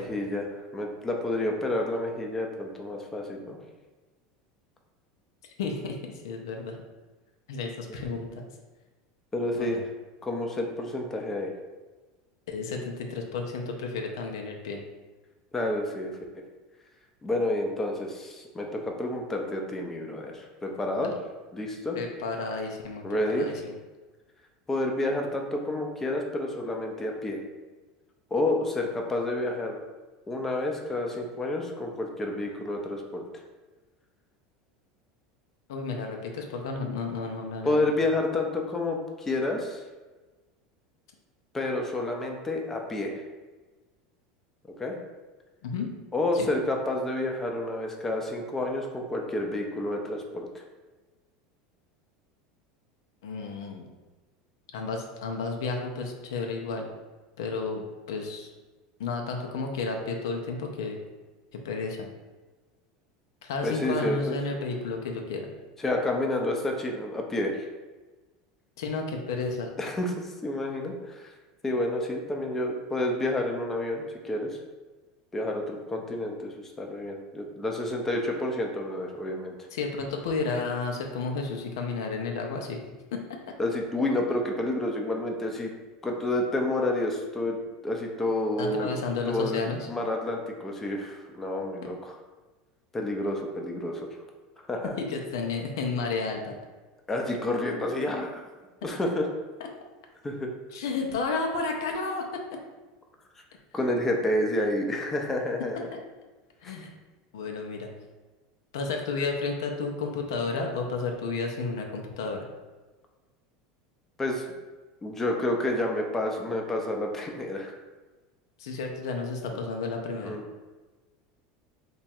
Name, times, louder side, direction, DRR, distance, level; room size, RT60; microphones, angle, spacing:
voice 1, 0.0-3.6 9.3-9.8 10.2-11.5 15.5-16.2 17.2-21.1 21.5-22.0 23.0-23.5 24.7-27.4 28.3-29.8 30.3-33.2 37.6-39.8 41.5-43.2 44.8-44.9 46.1-50.6 63.6-64.4 65.8-67.6 69.8-71.3 71.6-74.5 75.3-79.5 83.6-85.7 86.0-87.6 87.8-89.0 89.3-92.2 92.9-94.1 94.7-94.9 97.1-98.4 98.8-99.3 100.2-100.5 103.7-105.9 106.6-106.8 114.2-114.4 115.0-117.7 120.2-120.4, left 1 dB, 15° left, 1 dB, 0.5 m, -29 dB
voice 2, 5.6-6.8 7.5-8.3 9.5-9.8 12.5-14.8 21.0-21.1 21.9-23.8 35.7-37.9 45.6-45.9 53.2-53.8 54.7-56.9 57.4-58.5 59.0-61.0 61.5-62.1 63.4-65.5 68.8-69.7 79.7-82.8 83.1-83.2 88.6-89.9 95.0-96.6 100.7-102.4 106.6-106.9 107.3-107.9 108.7-112.4 118.6-120.4, left 4 dB, 85° left, 2 dB, 0.5 m, -32 dB
2.9 x 2.3 x 4.2 m, 1.3 s
supercardioid pair, 115°, 2 cm